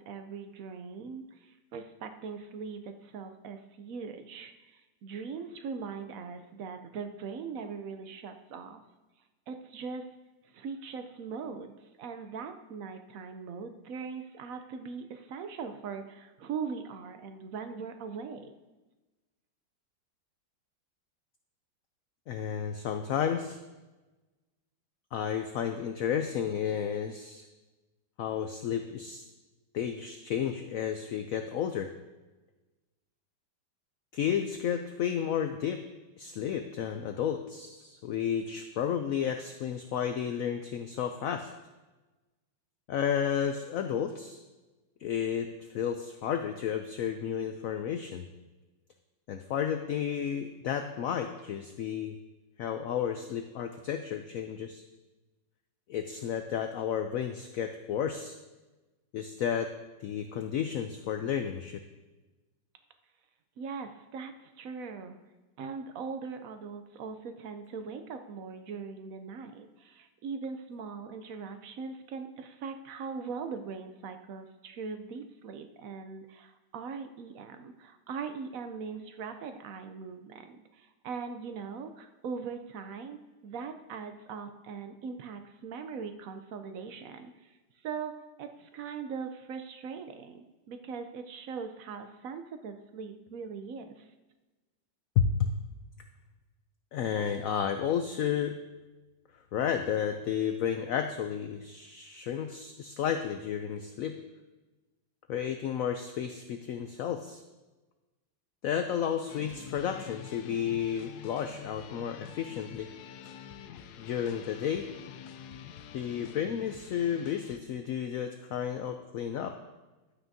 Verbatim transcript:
every dream, respecting sleep itself is huge. Dreams remind us that the brain never really shuts off. It's just switches modes, and that nighttime mode turns out to be essential for who we are and when we're awake. And sometimes I find interesting is how sleep stage change as we get older. Kids get way more deep sleep than adults, which probably explains why they learn things so fast. As adults, it feels harder to absorb new information, and part of the that might just be how our sleep architecture changes. It's not that our brains get worse, it's that the conditions for learning shift. Yes, that's true. And older adults also tend to wake up more during the night. Even small interruptions can affect how well the brain cycles through deep sleep and R E M. R E M means rapid eye movement. And you know, over time, that adds up and impacts memory consolidation. So it's kind of frustrating because it shows how sensitive sleep really is. And I've also read that the brain actually shrinks slightly during sleep, creating more space between cells. That allows waste production to be flushed out more efficiently. During the day, the brain is too busy to do that kind of cleanup.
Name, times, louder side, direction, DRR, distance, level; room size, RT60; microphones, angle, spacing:
voice 1, 0.0-8.8 9.5-10.1 10.4-18.5 63.6-65.2 65.6-88.1 88.4-94.1, right 5 dB, 65° right, 7 dB, 0.9 m, -40 dB
voice 2, 22.3-23.6 25.1-27.4 28.2-29.2 29.7-31.9 34.1-35.8 36.2-41.5 42.9-44.4 45.0-48.3 49.3-52.2 52.6-54.8 55.9-58.4 59.1-59.7 60.0-61.8 95.2-95.5 96.9-98.6 99.5-104.2 105.3-107.4 108.6-112.9 114.0-114.9 115.9-119.6, left 8 dB, 85° left, 7 dB, 0.7 m, -32 dB
sound 1, 109.3-117.6, left 9 dB, 70° left, 1.0 m, -47 dB
11.5 x 9.1 x 2.7 m, 1.2 s
omnidirectional pair, 2.0 m